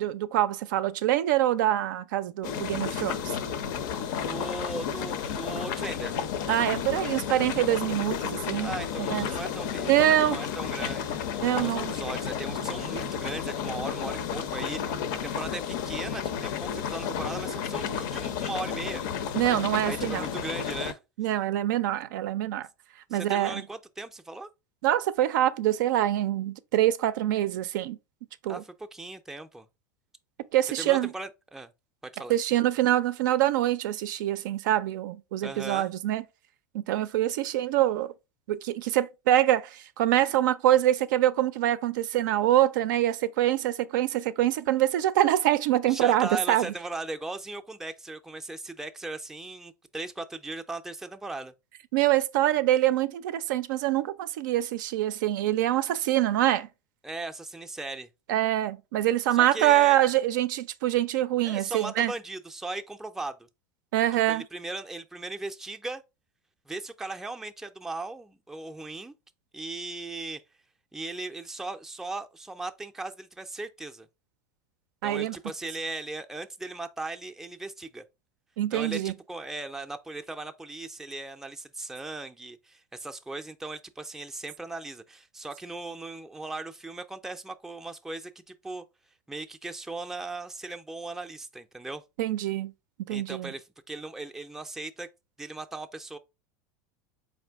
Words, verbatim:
Do do qual você fala, Outlander ou da casa do do Game of Thrones? Do do do Outlander. Ah, é por aí, uns quarenta e dois minutos, assim, Ah, então não é tão pequeno, Não, não é tão grande. não, Os não. episódios, né, tem uns que são muito grandes, é de uma hora, uma hora e pouco aí. A temporada é pequena, tipo, tem poucos episódios na temporada, mas são são de uma hora e meia. Não, não é Aí, assim tipo, é não. muito grande, né? Não, ela é menor, ela é menor. Mas Você terminou ela é em quanto tempo, você falou? Nossa, foi rápido, sei lá, em três, quatro meses, assim, Ah, tipo foi pouquinho tempo. É porque eu Você terminou a assistia temporada hã, pode falar. assistia no final no final da noite, eu assistia, assim, sabe, o os Aham. episódios, né. Então eu fui assistindo que que você pega começa uma coisa, aí você quer ver como que vai acontecer na outra, né, e a sequência, a sequência, a sequência, quando vê você já tá na sétima Já temporada, tá na sétima sabe. temporada, é igualzinho eu com Dexter, eu comecei a assistir Dexter, assim, em três, quatro dias eu já estava na terceira temporada. Meu, a história dele é muito interessante, mas eu nunca consegui assistir, assim. Ele é um assassino, não é? É, assassino em série. É, mas ele só Só que mata é ge gente, tipo, gente ruim, É, só assim, mata né? bandido, só e comprovado. Tipo, ele Aham. primeiro ele primeiro investiga, vê se o cara realmente é do mal ou ruim, e e ele ele só só só mata em caso dele tiver certeza. Então Aí ele, ele tipo assim, ele é ele é antes dele matar, ele ele investiga. Então ele é Entendi. tipo co é, na na poli ele trabalha na polícia, ele é analista de sangue, essas coisas, então ele, tipo assim, ele sempre analisa. Só que no no enrolar do filme acontece uma co umas coisa que, tipo, meio que questiona se ele é um bom analista, entendeu? Entendi, Então pra entendi. ele porque ele não ele ele não aceita dele matar uma pessoa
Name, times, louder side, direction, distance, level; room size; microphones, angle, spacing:
voice 1, 0.0-3.4 6.5-9.3 9.8-10.4 11.4-11.9 19.4-20.3 21.2-22.7 23.1-23.6 24.8-28.0 28.4-28.6 30.5-31.1 32.3-36.2 36.7-38.1 38.5-46.7 51.9-56.7 58.3-62.1 63.9-64.4 75.0-75.4 78.6-79.1 92.2-92.7 93.1-93.5, right 13 dB, 75° right, 0.4 m, -25 dB
sound 1, 2.4-20.9, left 8 dB, 70° left, 0.5 m, -32 dB
voice 2, 4.2-6.2 8.6-19.0 19.9-21.0 23.1-24.5 28.5-29.7 30.8-31.7 32.0-32.3 35.4-35.9 45.9-51.5 57.0-58.1 59.3-60.1 61.4-63.4 64.3-66.0 66.7-69.1 69.5-70.4 70.9-74.1 75.0-78.0 78.7-88.8 89.3-92.0 93.1-95.1 95.4-96.2, right 2 dB, 5° right, 0.4 m, -38 dB
4.2 x 2.6 x 3.4 m
hypercardioid pair, 105°, 10 cm